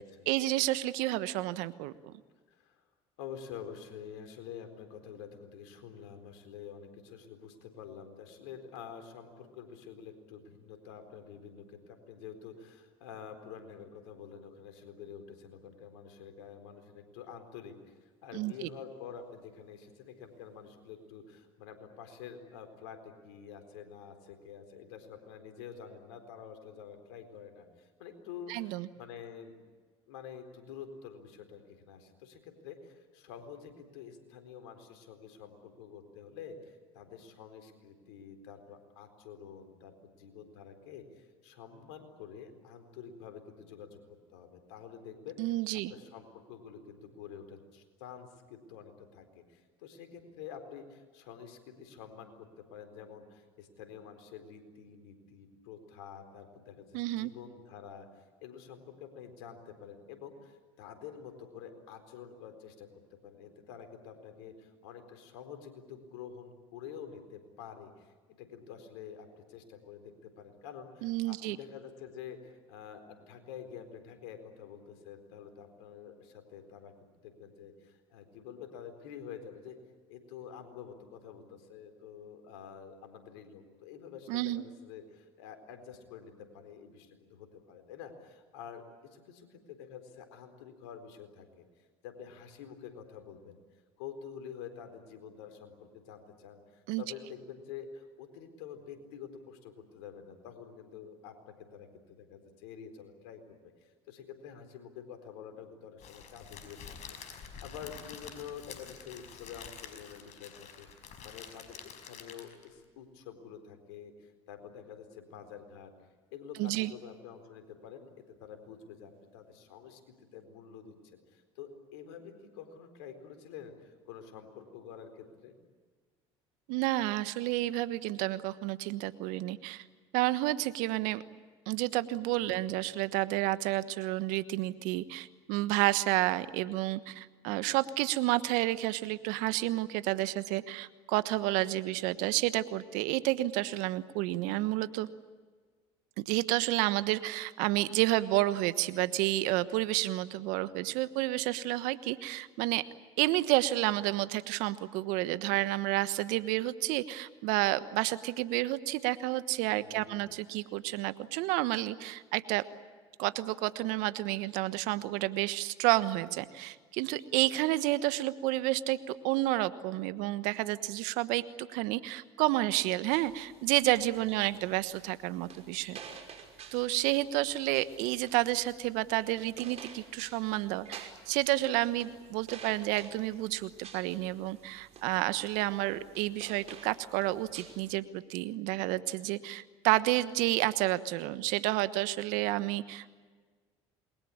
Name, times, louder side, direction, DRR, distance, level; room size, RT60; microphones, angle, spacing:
voice 1, 0.3-2.1 18.3-18.7 28.5-28.9 45.4-45.9 56.9-57.3 71.0-71.6 84.3-84.6 96.9-97.0 116.6-116.9 126.7-129.8 130.1-131.2 131.7-145.1 146.2-152.8 153.2-162.6 163.2-176.0 176.7-193.2, right 17 dB, 75° right, 14 dB, 1.2 m, -30 dB
voice 2, 2.5-2.8 3.2-29.6 30.1-44.0 44.3-79.8 80.1-91.7 92.0-93.6 94.0-110.9 111.2-115.9 116.3-125.5 132.4-132.7 159.8-160.2 174.2-174.5, left 7 dB, 80° left, 7 dB, 4.2 m, -48 dB
Crackle, 106.0-112.7, left 7 dB, 55° left, 5.4 m, -48 dB
sound 1, 173.1-187.9, right 6 dB, 50° right, 5.4 m, -51 dB
28.0 x 22.5 x 8.6 m, 1.5 s
hypercardioid pair, 70°, 14 cm